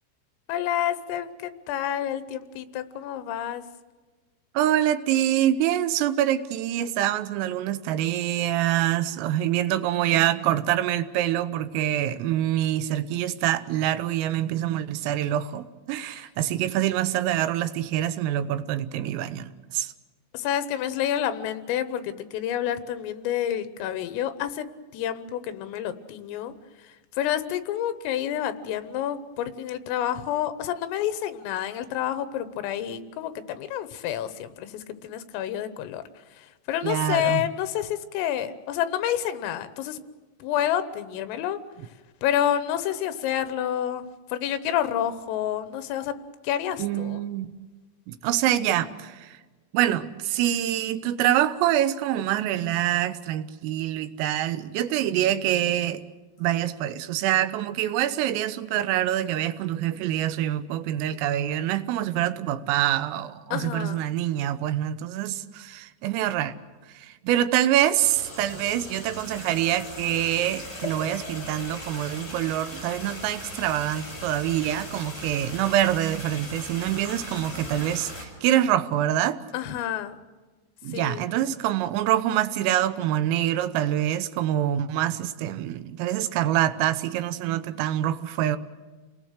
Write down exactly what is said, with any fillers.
Hola, Steph, ¿qué tal? El tiempito, ¿cómo vas? Hola, Ti, bien, súper aquí, estaba avanzando algunas tareas, ay, viendo cómo ya cortarme el pelo porque mi cerquillo está largo y ya me empieza a molestar el ojo. Así que fácil más tarde agarro las tijeras y me lo corto ahorita en mi baño nomás. Sabes que me has leído la mente porque te quería hablar también del cabello. Hace tiempo que no me lo tiño, pero estoy como que ahí debatiendo porque en el trabajo, o sea, no me dicen nada en el trabajo, pero por ahí como que te miran feo siempre si es que tienes cabello de color. Pero no Claro. sé, no sé si es que, o sea, no me dicen nada, entonces puedo teñírmelo, pero no sé si hacerlo porque yo quiero rojo, no sé, o sea, ¿qué harías tú? Mm, o sea, ya. Bueno, si tu trabajo es como más relax, tranquilo y tal, yo te diría que vayas por eso. O sea, como que igual se vería súper raro de que vayas con tu jefe y le digas, oye, me puedo pintar el cabello. No es como si fuera tu papá o, o si fueras Ajá. una niña, pues, ¿no? Entonces, es medio raro. Pero tal vez, tal vez yo te aconsejaría que te lo vayas pintando como de un color, tal vez no tan extravagante todavía, como que no verde de frente, sino empieces como que tal vez quieres rojo, ¿verdad? Ajá, Ya, sí. entonces como un rojo más tirado como a negro, tal vez, como más este, mm, tal vez escarlata, así que no se note tan rojo fuego.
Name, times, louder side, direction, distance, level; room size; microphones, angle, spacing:
voice 1, 0.5-3.6 20.3-24.7 24.9-26.5 27.2-36.0 36.4-40.0 40.4-41.6 42.2-44.0 44.3-46.1 46.4-47.2 63.5-64.0 79.5-80.2 80.9-81.2, left 10 dB, 85° left, 3.7 m, -29 dB
voice 2, 4.6-19.9 36.8-37.4 46.8-47.5 48.1-49.4 49.7-56.0 56.4-66.5 67.0-79.4 80.8-88.6, right 12 dB, 85° right, 3.5 m, -25 dB
sound 1, 68.0-78.2, left 1 dB, 20° left, 7.0 m, -39 dB
29.0 x 19.5 x 6.5 m
omnidirectional pair, 5.9 m